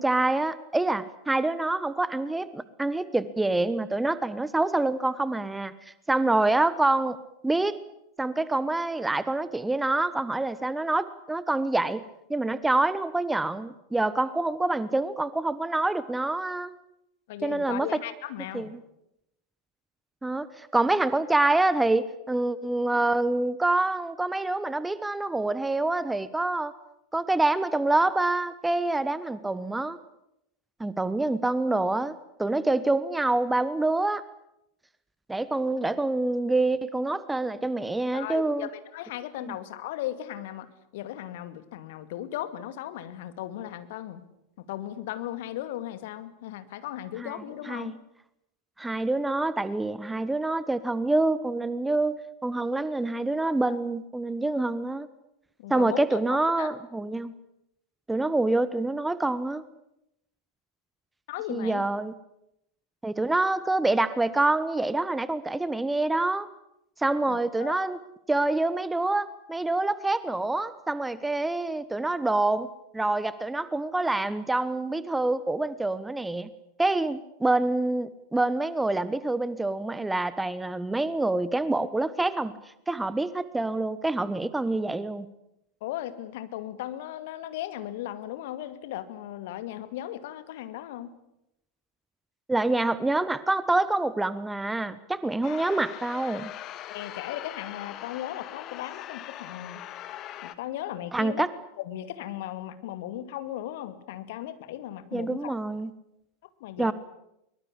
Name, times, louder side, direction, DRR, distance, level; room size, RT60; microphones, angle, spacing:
voice 1, 0.0-5.7 6.1-7.2 7.4-7.8 8.2-12.0 12.3-16.7 17.4-17.9 18.5-18.8 20.2-26.7 27.1-30.0 30.8-34.2 35.3-38.7 39.4-39.6 47.2-47.3 47.7-48.0 48.8-55.1 55.7-57.3 58.1-59.6 61.5-62.1 63.0-66.5 67.0-68.0 68.3-76.5 76.8-82.5 82.9-85.3 92.5-96.5 101.1-101.5 105.1-105.9 106.8-106.9, right 2 dB, 10° right, 16 dB, 1.1 m, -26 dB
voice 2, 17.3-18.7 38.1-44.2 44.6-48.0 53.4-53.8 55.6-56.1 56.6-56.7 61.3-61.8 67.3-67.8 85.8-91.1 96.9-99.8 100.4-101.5 101.8-105.5 106.6-106.9, left 13 dB, 55° left, 11 dB, 2.3 m, -37 dB
sound 1, 95.4-100.6, left 12 dB, 35° left, 1.5 m, -41 dB
23.5 x 22.5 x 8.6 m, 0.86 s
figure-of-eight pair, 85°, 0 cm